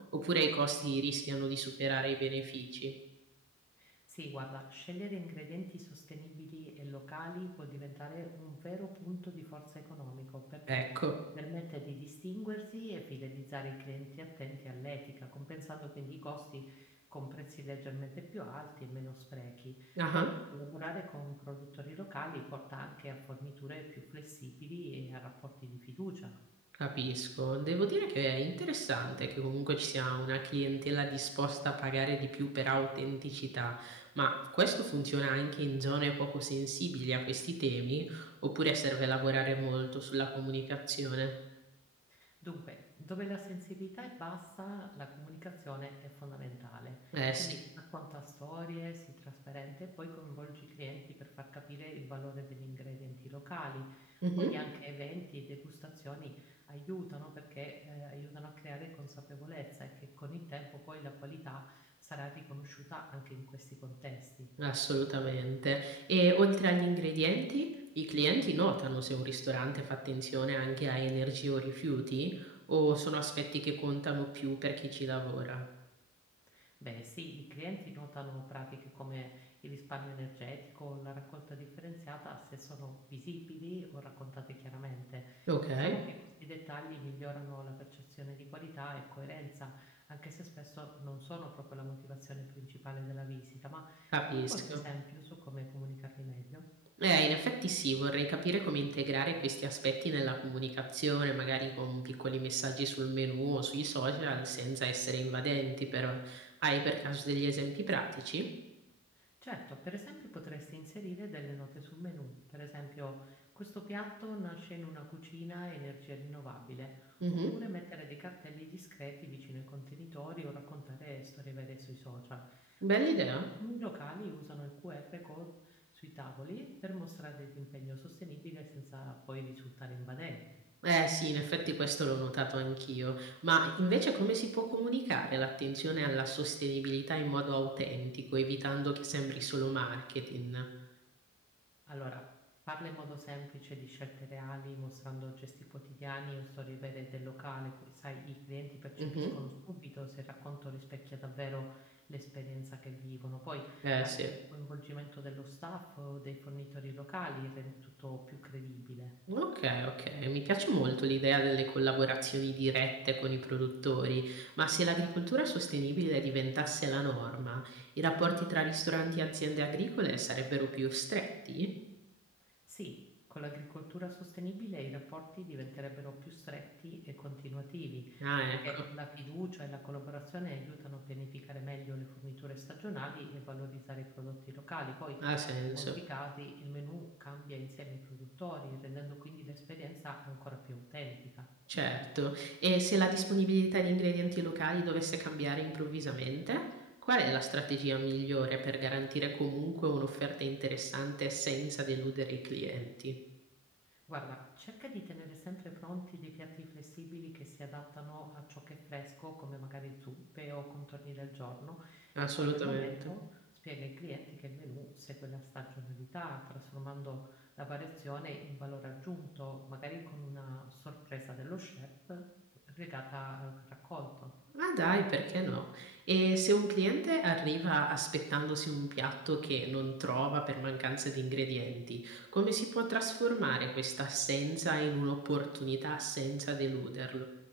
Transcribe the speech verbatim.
oppure i costi rischiano di superare i benefici? Sì, guarda, scegliere ingredienti sostenibili e locali può diventare un vero punto di forza economico perché Ecco, permette di distinguersi e fidelizzare i clienti attenti all'etica, compensando quindi i costi con prezzi leggermente più alti e meno sprechi. Poi ah, collaborare con produttori locali porta anche a forniture più flessibili e a rapporti di fiducia. capisco. Devo dire che è interessante che comunque ci sia una clientela disposta a pagare di più per autenticità, ma questo funziona anche in zone poco sensibili a questi temi, oppure serve lavorare molto sulla comunicazione? Dunque, dove la sensibilità è bassa, la comunicazione è fondamentale. Eh sì. Quindi racconta storie, sii trasparente e poi coinvolgi i clienti per far capire il valore degli ingredienti locali. Poi Mhm. anche eventi e degustazioni aiutano perché eh, aiutano a creare consapevolezza e che con il tempo poi la qualità sarà riconosciuta anche in questi contesti. Assolutamente. E oltre agli ingredienti, i clienti notano se un ristorante fa attenzione anche a energie o rifiuti, o sono aspetti che contano più per chi ci lavora? Beh, sì, i clienti notano pratiche come il risparmio energetico o la raccolta differenziata se sono visibili o raccontate chiaramente. Ok. Diciamo che questi dettagli migliorano la percezione di qualità e coerenza, anche se spesso non sono proprio la motivazione principale della visita, ma vuoi qualche Capisco. esempio su come comunicarli meglio? Eh, in effetti sì, vorrei capire come integrare questi aspetti nella comunicazione, magari con piccoli messaggi sul menu o sui social, senza essere invadenti, però. Hai per caso degli esempi pratici? Certo, per esempio potresti inserire delle note sul menù, per esempio questo piatto nasce in una cucina a energia rinnovabile, oppure Mhm. mettere dei cartelli discreti vicino ai contenitori o raccontare storie vere sui social. Bella Poi idea. alcuni locali usano il Q R code sui tavoli per mostrare l'impegno sostenibile senza poi risultare invadenti. Eh sì, in effetti questo l'ho notato anch'io, ma invece come si può comunicare l'attenzione alla sostenibilità in modo autentico, evitando che sembri solo marketing? Allora, parla in modo semplice di scelte reali, mostrando gesti quotidiani o storie vere del locale. co- Sai, i clienti percepiscono Mhm. subito se il racconto rispecchia davvero l'esperienza che vivono. Poi Eh sì. anche il coinvolgimento dello staff o dei fornitori locali rende tutto più credibile. Ok, ok, mi piace molto l'idea delle collaborazioni dirette con i produttori, ma se l'agricoltura sostenibile diventasse la norma, i rapporti tra ristoranti e aziende agricole sarebbero più stretti? Sì, con l'agricoltura sostenibile i rapporti diventerebbero più stretti e continuativi, Ah, ecco. perché la fiducia e la collaborazione aiutano a pianificare meglio le forniture stagionali e valorizzare i prodotti locali. Poi, Ha in senso. molti casi, il menù cambia insieme ai produttori, rendendo quindi l'esperienza ancora più autentica. Certo. E se la disponibilità di ingredienti locali dovesse cambiare improvvisamente, qual è la strategia migliore per garantire comunque un'offerta interessante senza deludere i clienti? Guarda, cerca di tenere sempre pronti dei piatti flessibili che si adattano a ciò che è fresco, come magari zuppe o contorni del giorno, e poi nel Assolutamente. momento spiega ai clienti che il menù segue la stagionalità, trasformando la variazione in valore aggiunto, magari con una sorpresa dello chef legata al raccolto. Ma dai, perché no? E se un cliente arriva aspettandosi un piatto che non trova per mancanza di ingredienti, come si può trasformare questa assenza in un'opportunità senza deluderlo?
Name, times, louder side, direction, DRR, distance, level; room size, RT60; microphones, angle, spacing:
voice 1, 0.1-3.0 10.7-11.1 20.0-20.3 26.8-41.3 47.1-47.5 54.2-54.5 64.6-75.7 85.5-85.9 94.1-94.8 97.0-108.5 117.2-117.5 122.8-123.4 130.8-140.7 149.0-149.3 153.8-154.3 159.3-171.7 178.2-178.6 185.2-185.9 191.7-196.6 197.0-203.2 212.2-213.0 224.5-237.2, right 3 dB, 55° right, 5 dB, 0.6 m, -33 dB
voice 2, 3.8-11.0 11.3-26.4 42.1-59.9 60.2-64.5 76.5-85.5 85.8-86.1 86.4-96.6 109.2-117.2 117.5-130.4 141.9-142.3 142.7-154.2 154.5-159.1 172.7-173.0 173.3-178.3 178.6-191.5 203.9-222.2 222.7-224.3, equal, 10° left, 0 dB, 0.8 m, -46 dB
10.5 x 6.8 x 2.8 m, 0.97 s
head